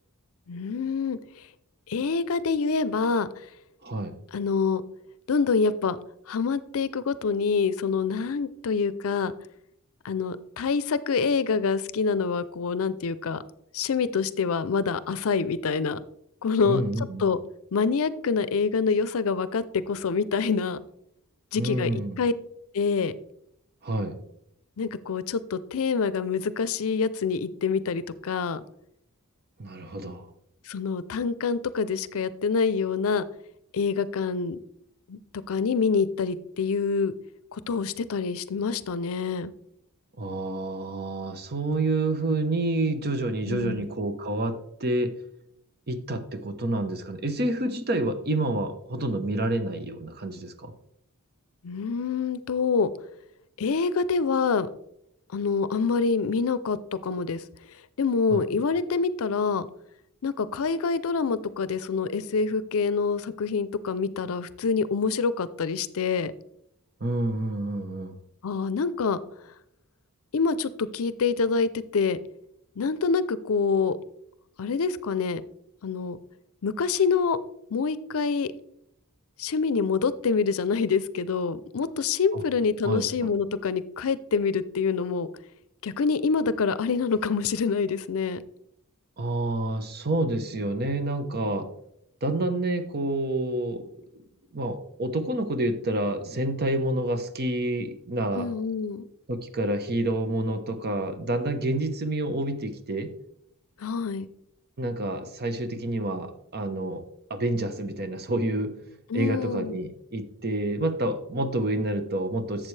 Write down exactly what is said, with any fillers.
うーん、映画で言えば、はい。あの、どんどんやっぱハマっていくごとに、そのなんというか、あの、大作映画が好きなのはこうなんていうか、趣味としてはまだ浅いみたいな、こうんうんうのちょっん。とマニアックな映画の良さが分かってこそみたいな時う期がいっかいん。て、はい。なんかこうちょっとテーマが難しいやつに行ってみたりとか、なるほど。その単館とかでしかやってないような映画館とかに見に行ったりっていうことをしてたりしましたね。ああ、そういう風に徐々に徐々にうん。こう変わっていったってことなんですかね。エスエフ 自体は今はほとんど見られないような感じですか？うーんと、映画では、あの、あんまり見なかったかもです。でもあ、言われてみたら、なんか海外ドラマとかでその エスエフ 系の作品とか見たら普通に面白かったりして、うんうんうんうん。ああ、なんか今ちょっと聞いていただいてて、なんとなくこう、あれですかね、あの、昔のもう一回趣味に戻ってみるじゃないですけど、もっとシンプルにあ、はいはい。楽しいものとかに帰ってみるっていうのも、逆に今だからありなのかもしれないですね。ああ、そうですよね。なんか、だんだんね、こう、まあ、男の子で言ったら戦隊ものが好きうなんうん。時からヒーローものとか、だんだん現実味を帯びてきて、はい。なんか最終的には、あの、アベンジャーズみたいなそういうう映画とかーん。に行って、またもっと上になると、もっと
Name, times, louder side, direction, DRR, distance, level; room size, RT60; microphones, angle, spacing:
voice 1, 0.5-1.2 1.9-3.3 4.3-4.8 5.3-6.0 6.3-9.3 10.0-13.4 13.7-16.0 16.4-17.4 17.7-20.8 21.5-22.3 22.7-23.1 24.8-28.6 30.7-33.2 33.7-34.6 35.1-35.2 35.5-37.1 37.5-39.5 43.5-43.8 51.6-52.9 53.6-54.7 55.3-57.4 58.0-59.7 60.2-66.3 68.4-69.2 70.3-72.2 72.8-74.0 74.6-75.4 75.8-76.2 76.6-77.4 77.7-78.5 79.4-85.3 85.8-88.4 98.3-99.1 103.8-104.3 109.1-109.8, left 5 dB, 65° left, 16 dB, 0.5 m, -26 dB
voice 2, 3.8-4.2 16.6-17.3 21.5-22.2 23.8-24.2 29.6-30.3 40.2-45.1 45.9-50.7 58.3-58.4 67.0-68.2 82.3-82.4 82.8-83.3 89.2-91.7 92.2-93.9 94.5-98.5 99.3-103.1 104.8-107.0 107.3-108.7 109.1-112.7, right 1 dB, 45° right, 9 dB, 0.9 m, -28 dB
12.0 x 7.5 x 3.3 m, 0.75 s
head